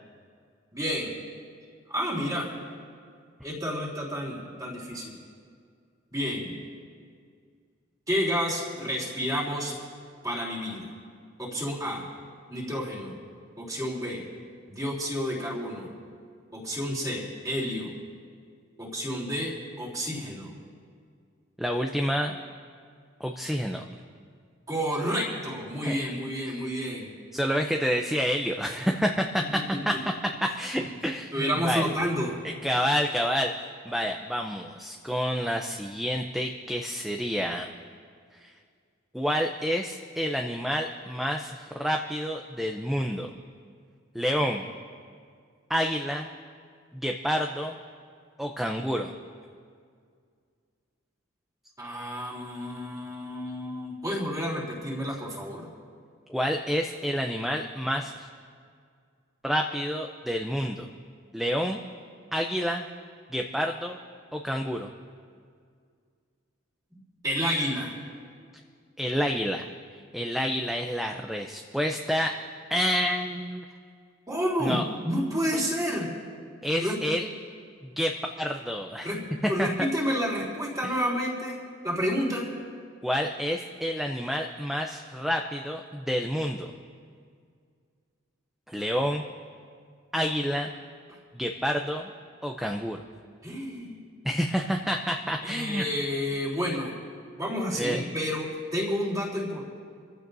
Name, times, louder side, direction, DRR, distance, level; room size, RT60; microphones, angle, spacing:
voice 1, 0.7-1.1 1.9-2.5 3.4-5.1 6.1-6.6 8.1-9.7 10.2-10.9 11.4-12.0 12.5-13.1 13.6-14.2 14.7-15.9 16.5-17.9 18.8-19.5 19.8-20.5 24.7-27.1 29.5-29.6 31.3-32.4 51.8-55.6 66.9-67.9 74.3-74.8 75.0-76.1 76.7-76.9 79.0-79.2 79.5-81.6 81.8-82.5 93.4-94.0 95.4-96.9 97.4-99.6, equal, 20° right, -4 dB, 3.5 m, -30 dB
voice 2, 21.6-22.4 23.2-23.8 25.8-26.2 26.5-26.6 27.3-30.0 30.2-31.9 32.4-33.5 33.8-37.7 38.4-38.5 39.1-43.3 44.1-44.7 45.7-46.3 46.9-47.8 48.4-49.1 56.3-58.3 59.4-60.9 61.3-61.8 62.3-62.9 63.3-64.0 64.3-64.9 69.0-69.6 70.1-72.4 72.7-73.6 74.6-74.8 76.6-77.2 78.0-79.1 79.4-79.7 83.0-86.7 88.7-89.2 90.1-90.7 91.3-92.1 92.4-93.0 94.2-95.8 97.7-98.0, equal, ahead, 2 dB, 0.6 m, -28 dB
27.0 x 15.0 x 2.7 m, 2.1 s
head